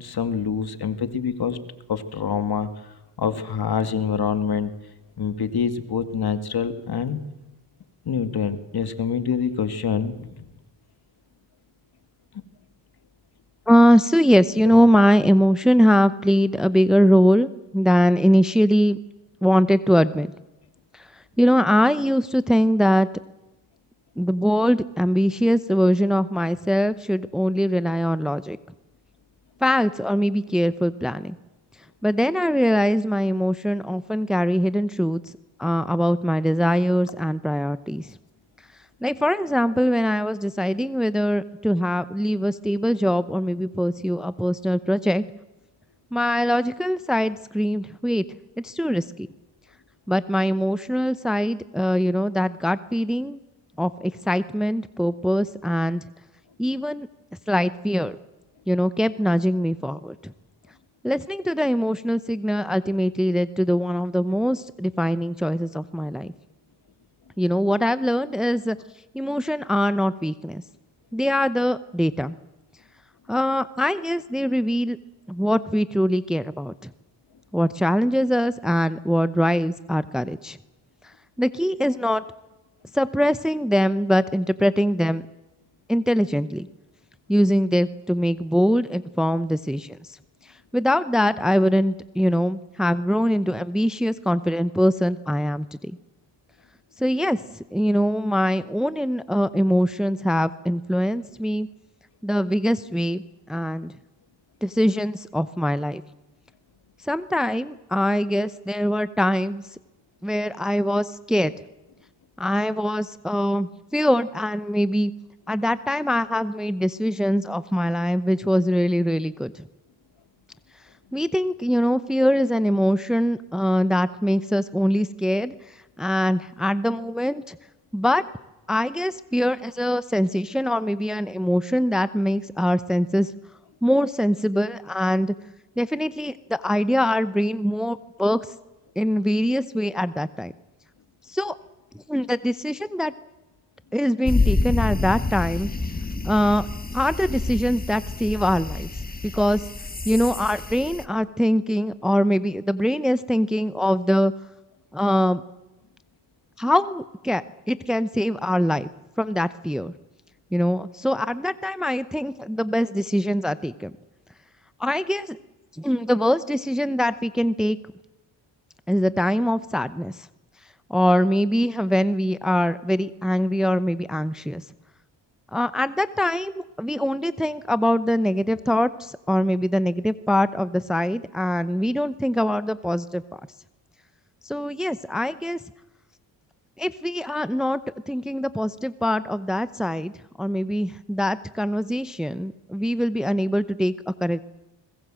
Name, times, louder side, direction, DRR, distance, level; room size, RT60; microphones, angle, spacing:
voice 1, 0.0-1.6 1.9-2.7 3.2-4.7 5.2-7.2 8.1-10.5, left 7 dB, 55° left, 10 dB, 2.3 m, -25 dB
voice 2, 13.7-19.0 19.4-20.3 20.9-23.1 24.2-28.6 29.6-31.4 32.0-35.2 35.6-38.1 39.0-45.2 46.1-48.2 48.6-49.3 50.1-53.4 53.8-56.0 56.6-57.1 57.5-58.2 58.7-60.3 61.0-66.3 67.4-68.8 69.1-70.6 71.1-72.3 73.3-75.0 75.3-76.9 77.5-80.6 81.0-82.2 82.9-85.2 85.9-86.7 87.3-90.0 90.7-96.0 97.0-97.4 97.7-101.7 102.2-103.9 104.6-106.0 107.0-109.6 110.2-111.5 112.4-115.1 115.5-119.6 121.1-127.6 127.9-128.2 128.7-133.3 133.8-135.3 135.8-138.4 139.0-140.5 141.3-141.5 142.1-143.1 143.9-145.7 146.2-146.7 146.9-148.9 149.3-149.6 150.0-154.3 154.9-155.4 156.6-157.4 157.7-158.9 159.2-159.9 160.5-163.9 164.8-165.4 165.8-167.8 168.9-170.3 170.9-174.6 175.5-183.4 184.4-185.6 186.8-187.8 188.1-190.1 190.4-194.4, equal, ahead, 14 dB, 0.8 m, -22 dB
sound 1, 144.3-151.1, left 3 dB, 20° left, 1.8 m, -27 dB
22.5 x 21.0 x 7.7 m, 1.0 s
cardioid pair, 75°, 45 cm